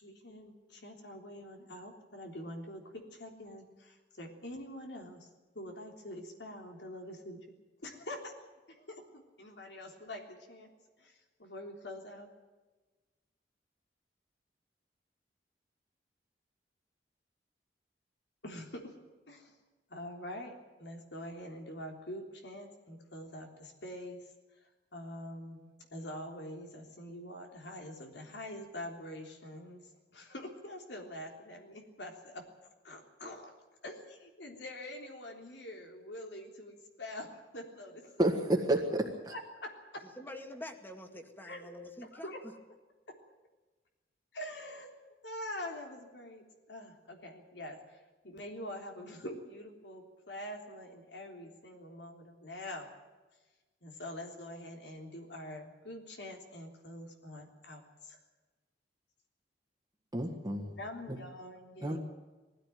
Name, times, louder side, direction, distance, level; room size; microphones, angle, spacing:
voice 1, 0.0-5.3 5.5-7.4 7.8-8.3 8.8-8.9 9.1-10.7 11.0-12.3 18.4-18.9 19.3-19.5 19.9-20.5 20.8-24.2 24.9-29.8 30.1-32.4 32.8-33.5 33.8-38.3 39.3-39.4 41.4-41.7 42.1-42.4 44.3-44.9 45.2-46.4 46.7-52.9 53.8-58.2 60.7-62.0, left 1 dB, 80° left, 3.5 m, -45 dB
voice 2, 38.2-39.3 60.1-60.8 61.1-61.2 61.8-62.0, right 1 dB, 20° right, 1.9 m, -30 dB
voice 3, 40.2-42.5, left 1 dB, 10° left, 2.1 m, -46 dB
21.0 x 15.5 x 9.4 m
head